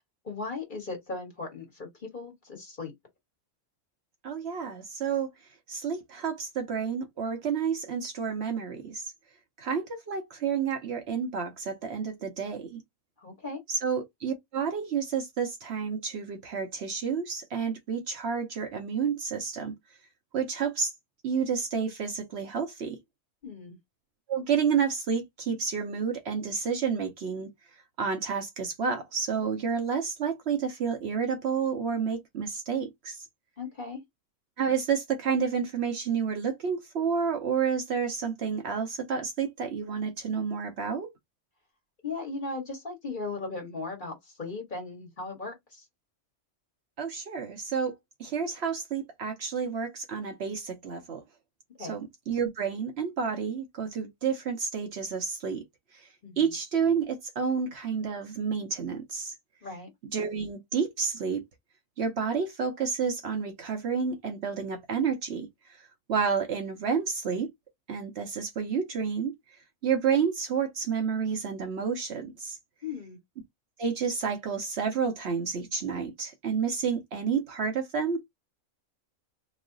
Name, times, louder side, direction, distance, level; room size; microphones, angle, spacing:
voice 1, 0.2-2.9 13.2-13.6 23.4-23.8 33.6-34.0 42.0-45.8 51.8-51.9 56.2-56.4 59.6-59.9 72.8-73.2, left 3 dB, 40° left, 1.4 m, -37 dB
voice 2, 4.2-5.3 5.7-9.1 9.6-12.8 13.7-19.7 20.3-20.9 21.2-23.0 24.3-27.5 28.0-33.3 34.6-41.1 47.0-51.2 51.8-55.6 55.9-56.1 56.4-59.3 60.1-61.4 62.0-67.5 67.9-69.3 69.8-72.6 73.8-78.3, right 6 dB, 60° right, 0.9 m, -30 dB
3.1 x 2.1 x 3.7 m
omnidirectional pair, 1.3 m